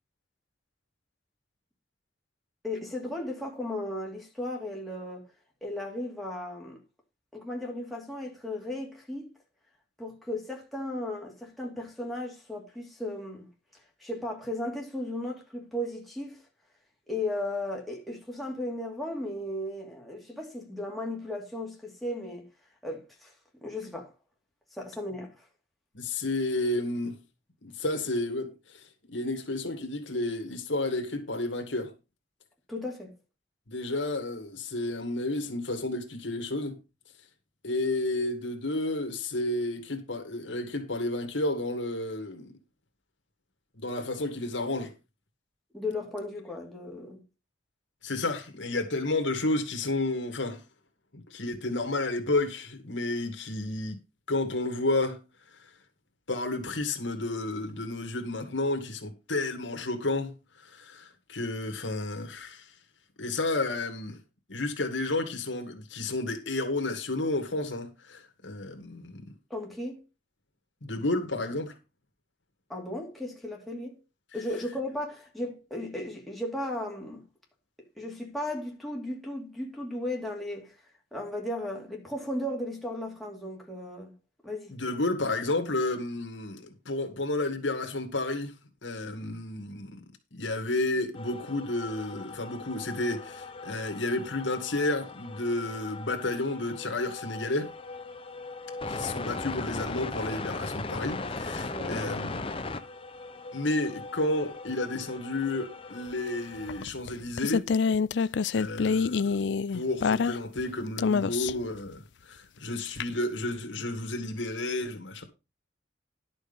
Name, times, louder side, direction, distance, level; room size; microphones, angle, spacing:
voice 1, 2.6-5.3 5.6-6.8 7.3-9.3 10.0-13.5 14.0-16.4 17.1-22.5 22.8-23.3 23.6-24.1 24.7-25.4 32.7-33.1 45.7-47.2 69.5-70.0 72.7-74.0 74.3-77.2 78.0-80.7 81.1-84.1 84.4-84.8 101.7-102.1, left 1 dB, ahead, 2.5 m, -35 dB
voice 2, 25.9-27.2 27.6-28.5 29.1-31.9 33.7-36.8 37.6-42.5 43.8-44.9 48.0-50.6 51.1-54.0 54.3-55.2 56.3-60.3 60.6-62.7 63.2-64.2 64.5-69.2 70.8-71.7 84.7-88.5 88.8-90.0 90.3-97.7 98.9-102.6 103.5-107.6 108.5-109.4 109.7-115.2, left 2 dB, 85° left, 2.2 m, -31 dB
sound 1, 91.1-106.8, left 3 dB, 30° left, 0.9 m, -39 dB
sound 2, 106.7-110.6 111.0-111.7 113.0-113.1, left 5 dB, 70° left, 0.4 m, -26 dB
11.0 x 6.4 x 5.3 m
head